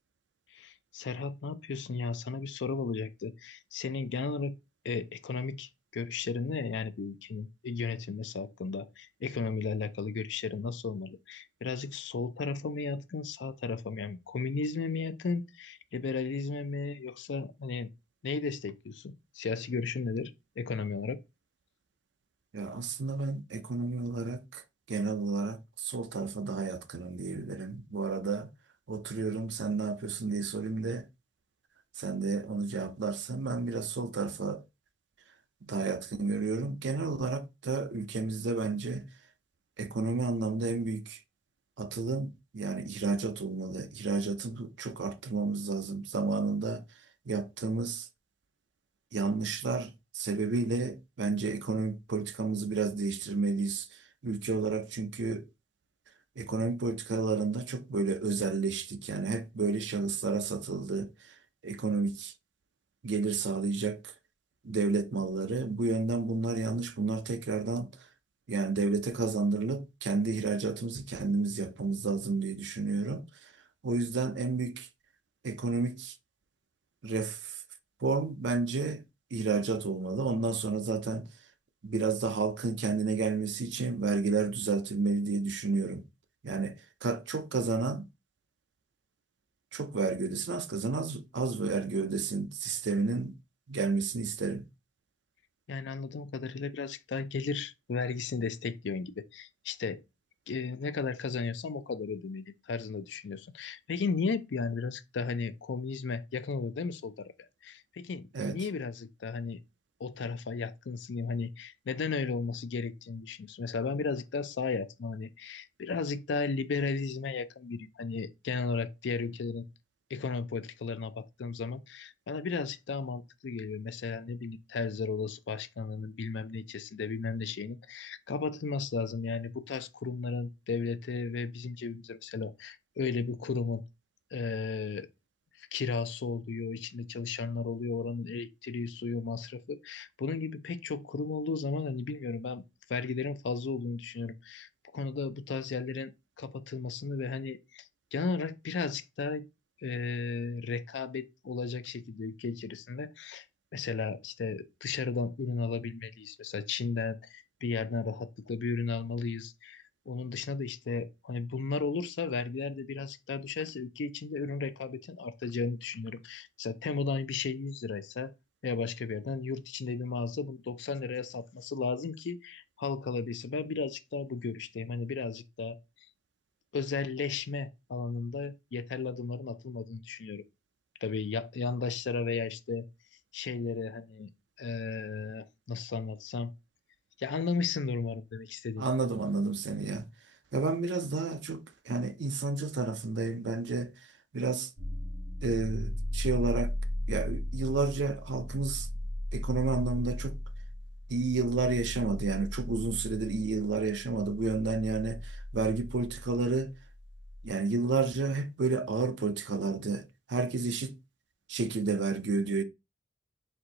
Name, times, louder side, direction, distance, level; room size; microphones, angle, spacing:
voice 1, 0.5-4.6 4.8-17.9 18.2-21.2 95.7-100.0 100.5-107.3 107.6-109.6 110.0-119.7 120.1-133.8 134.3-135.1 135.6-142.6 142.9-149.5 149.8-153.5 153.7-168.3 168.6-175.8 176.7-180.4 181.0-182.9 183.3-184.3 184.6-186.5 187.2-188.9, left 4 dB, 65° left, 0.4 m, -35 dB
voice 2, 22.5-24.6 24.9-28.5 28.9-31.1 32.0-34.6 35.7-39.0 39.8-41.2 41.8-46.8 47.3-48.1 49.1-53.9 54.2-55.4 56.4-61.1 61.6-62.3 63.0-64.0 64.6-67.9 68.5-73.2 73.8-74.9 75.4-76.1 77.0-77.6 78.0-79.0 79.3-81.2 81.8-86.0 86.4-86.7 87.0-88.0 89.7-93.3 93.7-94.6 108.3-108.5 188.8-190.0 190.5-193.9 194.3-194.7 195.4-196.7 197.1-198.9 199.3-200.3 201.1-206.7 207.4-210.9 211.5-212.6, right 4 dB, 65° right, 0.5 m, -31 dB
sound 1, 194.8-207.5, left 1 dB, 90° right, 1.5 m, -37 dB
4.4 x 2.6 x 3.8 m
head